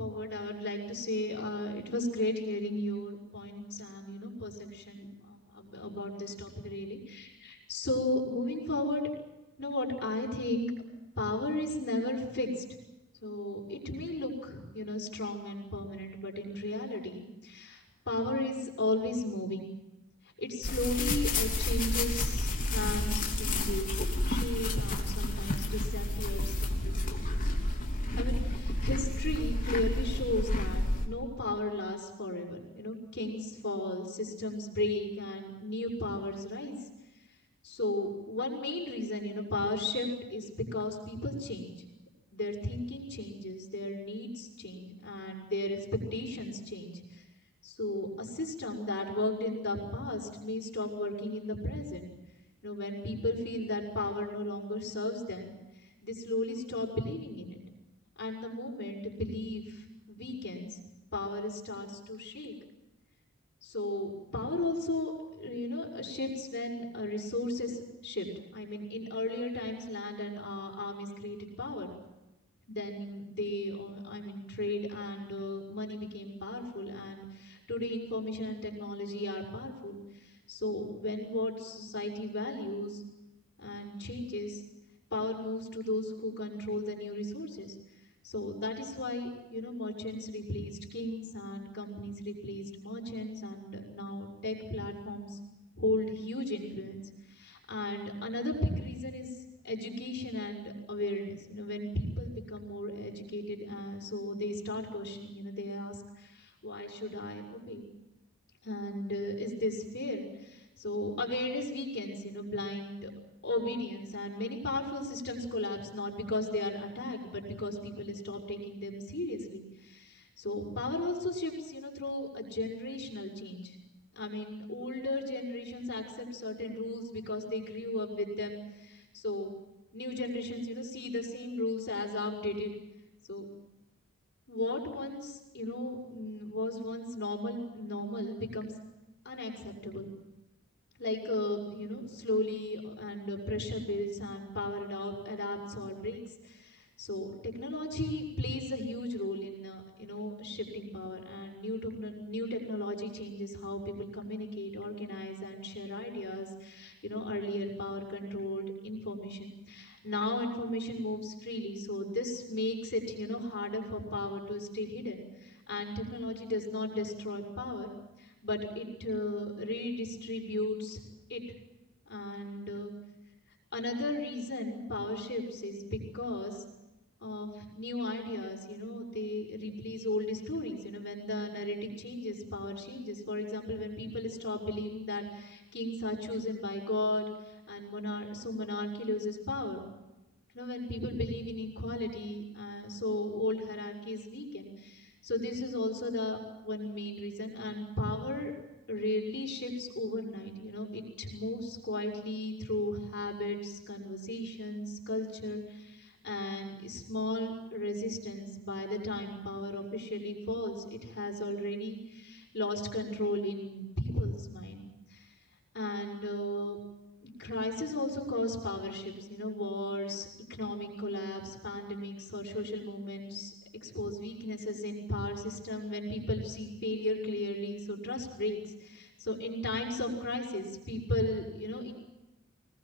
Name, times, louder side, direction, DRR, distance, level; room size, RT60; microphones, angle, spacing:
voice 1, 0.0-9.1 9.6-10.7 11.2-12.6 13.2-19.7 20.4-27.2 28.2-36.8 37.6-41.7 42.3-45.8 46.1-47.2 47.6-52.1 52.6-55.5 56.0-57.6 58.2-60.8 61.1-62.5 63.6-68.3 68.5-71.9 72.7-83.0 83.6-84.6 85.1-87.8 88.2-95.4 95.8-97.0 97.3-99.3 99.6-107.8 108.6-113.1 113.4-123.7 124.1-129.5 129.9-132.7 133.3-133.5 134.5-138.7 139.2-140.1 141.0-167.9 168.2-171.0 171.3-171.4 172.1-172.9 173.7-176.6 177.2-189.8 190.5-198.5 198.9-214.8 215.1-215.3 215.7-216.8 217.2-223.5 223.8-231.9, left 1 dB, 55° left, -1 dB, 6.3 m, -35 dB
sound 1, 20.6-31.1, left 1 dB, 40° left, 3.4 m, -30 dB
24.5 x 22.0 x 7.7 m, 0.97 s
head